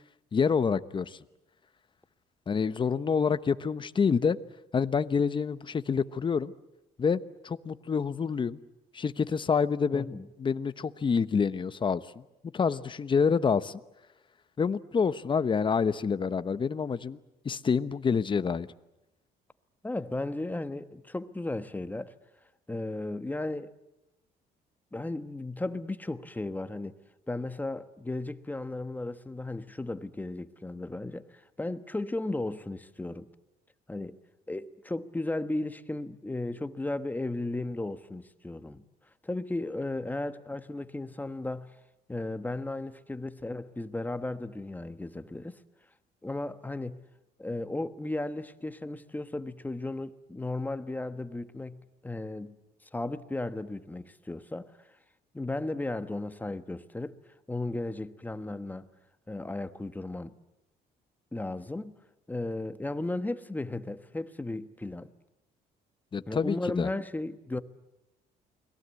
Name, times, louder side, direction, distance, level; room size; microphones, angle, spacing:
voice 1, 0.3-1.2 2.5-4.4 4.7-6.5 7.0-8.6 8.9-10.1 10.4-12.2 12.5-13.8 14.6-17.2 17.4-18.7 66.1-66.9, left 6 dB, 30° left, 1.0 m, -27 dB
voice 2, 9.9-10.3 19.8-22.1 22.7-23.7 24.9-26.9 27.3-33.3 33.9-34.2 34.5-38.8 39.2-41.7 42.1-45.6 46.2-47.0 47.4-52.5 52.9-54.7 55.3-57.2 57.5-58.8 59.3-60.3 61.3-62.0 62.3-65.1 66.3-67.6, left 2 dB, 10° left, 1.2 m, -35 dB
29.5 x 22.0 x 8.3 m
cardioid pair, 110°, 17 cm